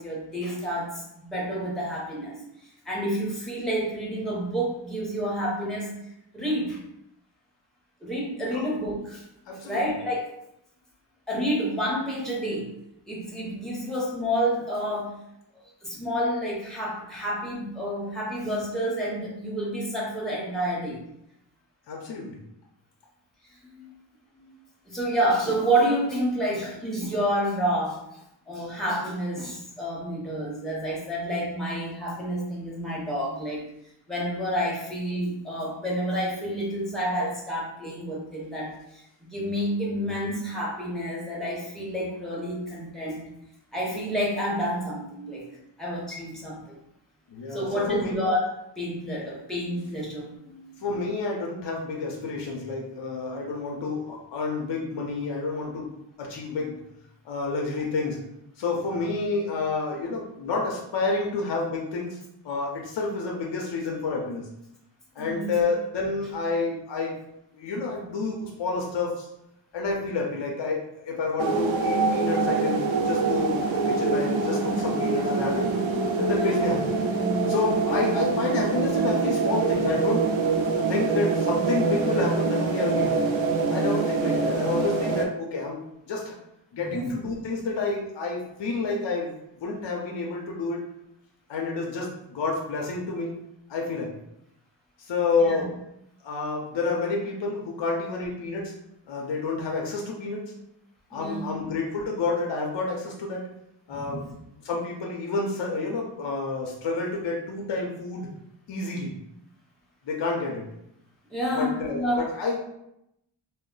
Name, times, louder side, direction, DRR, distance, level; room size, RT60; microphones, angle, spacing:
voice 1, 0.0-2.3 2.6-6.8 8.0-9.2 9.5-10.3 11.3-12.7 13.1-15.2 15.8-21.0 23.6-23.9 24.4-24.5 24.8-28.0 28.5-33.6 34.1-43.2 43.7-46.7 47.5-48.4 48.8-50.8 65.2-65.6 76.4-76.6 86.8-87.1 95.4-95.6 101.1-101.6 103.9-104.3 111.3-112.2, equal, ahead, -5 dB, 0.9 m, -29 dB
voice 2, 9.5-9.8 21.9-22.4 47.3-48.1 50.8-55.9 56.2-56.8 57.2-58.2 58.6-62.2 62.4-64.5 65.2-67.2 67.5-69.3 69.7-75.7 76.2-76.8 77.5-80.2 80.9-83.3 83.7-86.3 86.7-90.8 91.5-93.3 93.7-94.1 95.0-95.7 96.2-98.7 99.1-100.4 101.1-103.4 103.9-104.2 104.6-108.3 108.7-109.1 110.0-110.7 111.5-112.6, left 3 dB, 70° left, -1 dB, 0.6 m, -29 dB
sound 1, 71.4-85.3, right 4 dB, 80° right, 0.5 m, -25 dB
2.2 x 2.0 x 3.8 m, 0.81 s
wide cardioid pair, 105°, 45 cm